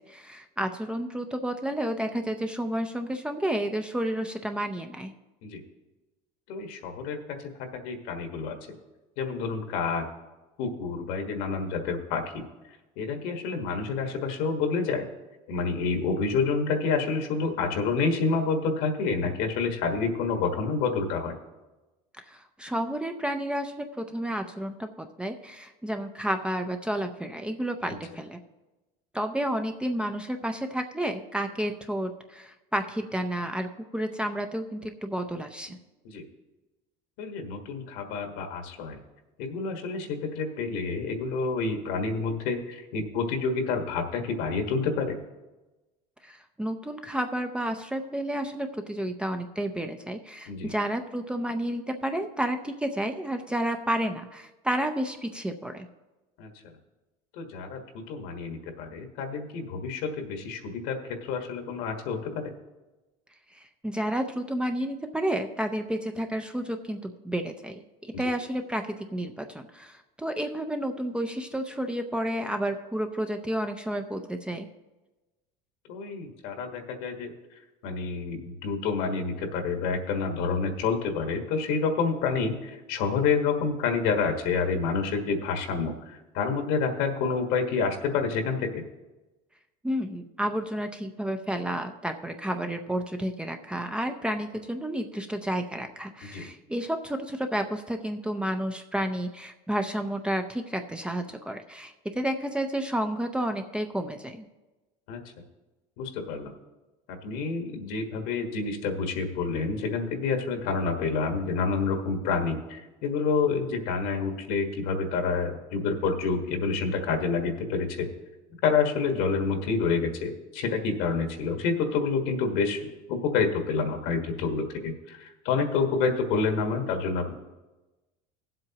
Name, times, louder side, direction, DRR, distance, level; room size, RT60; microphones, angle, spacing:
voice 1, 0.1-5.1 22.2-28.4 29.1-35.8 46.2-55.9 63.5-68.8 69.1-74.7 89.8-104.5, right 1 dB, 5° right, 5 dB, 0.5 m, -31 dB
voice 2, 6.5-8.8 9.2-10.0 10.6-12.5 13.0-15.1 15.5-21.4 27.9-28.0 36.0-36.2 37.2-39.0 39.4-45.2 50.5-50.7 56.4-56.7 57.3-62.5 68.1-68.2 75.9-77.3 77.8-88.8 96.2-96.5 105.1-105.2 106.0-106.5 107.1-118.1 118.6-127.3, left 4 dB, 75° left, 5 dB, 1.5 m, -28 dB
18.0 x 7.8 x 2.9 m, 1.1 s
cardioid pair, 130°, 18 cm